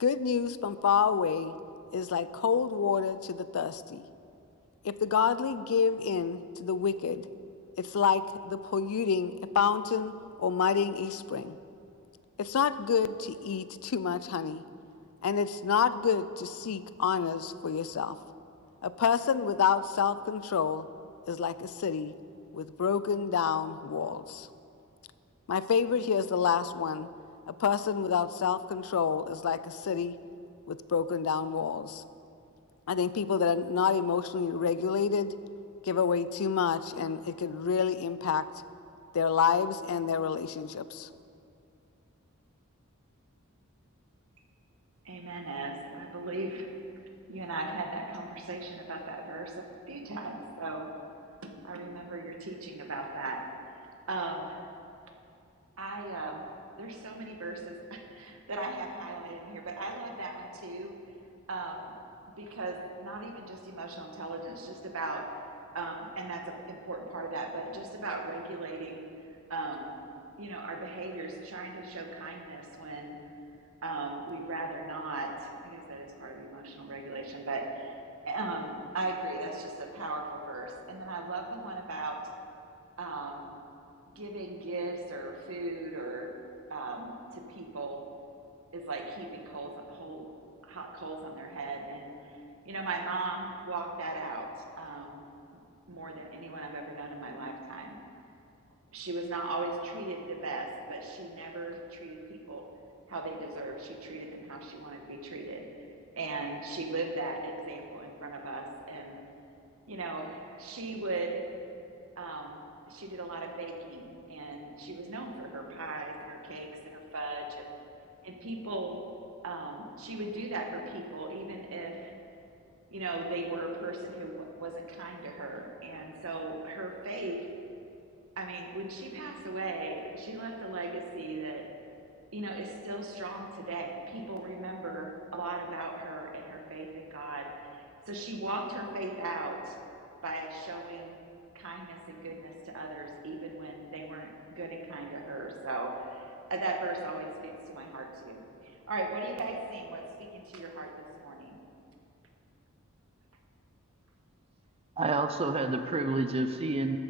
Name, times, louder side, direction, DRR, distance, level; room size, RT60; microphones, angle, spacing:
voice 1, 0.0-1.5 1.9-4.0 4.8-7.2 7.8-11.6 12.4-14.6 15.2-18.2 18.8-20.9 21.3-22.1 22.5-24.5 25.5-27.1 27.5-30.2 30.7-32.0 32.9-35.3 35.8-38.5 39.1-41.1, left 6 dB, 85° left, 16 dB, 0.4 m, -28 dB
voice 2, 45.0-46.7 47.3-50.9 51.4-53.5 54.1-54.7 55.8-56.5 56.8-60.9 61.5-61.9 62.4-65.4 65.7-69.1 69.5-70.0 70.4-73.2 73.8-77.9 78.2-82.2 83.0-83.5 84.1-86.3 86.7-88.0 88.7-90.3 90.6-92.1 92.6-95.2 95.9-98.0 98.9-102.6 103.1-105.7 106.1-109.2 109.9-111.4 112.2-117.7 118.2-119.0 119.4-122.1 122.9-127.5 128.4-131.7 132.3-137.7 138.1-139.7 140.2-141.2 141.5-146.2 146.5-151.6, right 2 dB, 75° right, 4 dB, 1.4 m, -38 dB
voice 3, 155.0-157.0, right 2 dB, 30° right, 9 dB, 0.5 m, -29 dB
13.5 x 9.5 x 5.2 m, 2.6 s
head